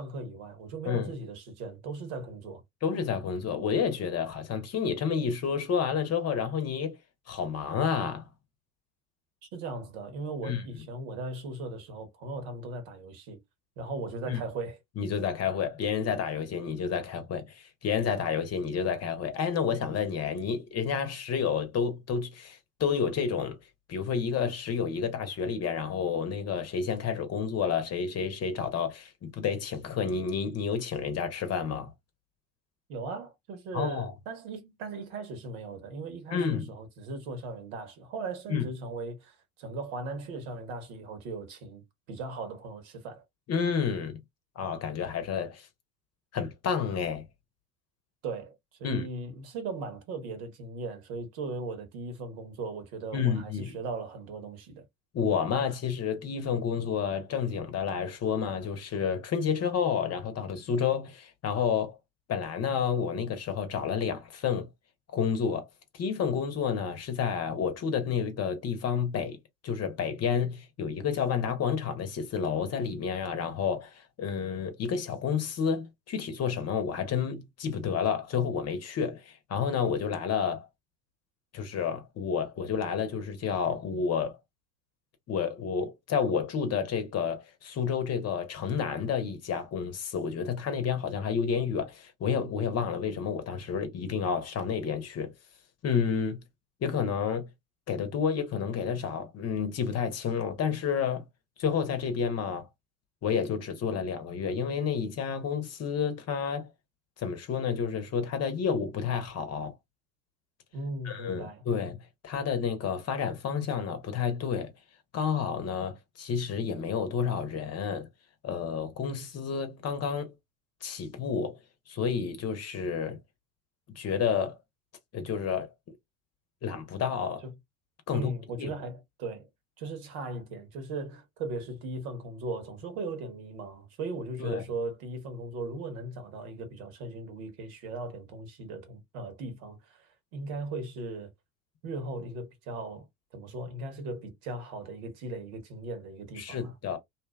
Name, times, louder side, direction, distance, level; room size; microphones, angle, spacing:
voice 1, 0.0-2.6 9.4-13.4 13.8-14.8 32.9-43.2 48.2-54.9 110.7-111.6 127.4-127.5 128.1-129.5 129.8-141.3 141.8-143.1 143.3-146.7, right 3 dB, 65° right, 1.2 m, -38 dB
voice 2, 2.8-7.0 7.3-8.3 10.4-10.6 14.3-14.4 15.0-23.6 23.9-31.9 33.7-34.1 36.3-36.7 38.5-38.6 43.5-44.2 44.6-45.7 46.3-47.2 48.8-49.1 53.1-53.7 55.1-62.0 62.3-64.7 65.1-65.7 65.9-69.4 69.6-80.7 81.5-84.4 85.3-95.3 95.8-96.4 96.8-97.5 97.9-101.2 101.6-102.7 103.2-106.7 107.2-109.8 111.0-112.0 112.2-114.7 115.1-118.1 118.4-120.3 120.8-121.6 121.9-123.2 123.9-124.6 125.1-125.7 126.6-127.4 128.1-128.3 128.6-128.7 134.4-134.6 146.4-147.0, left 7 dB, 40° left, 0.8 m, -30 dB
2.7 x 2.2 x 2.3 m
hypercardioid pair, 70°, 41 cm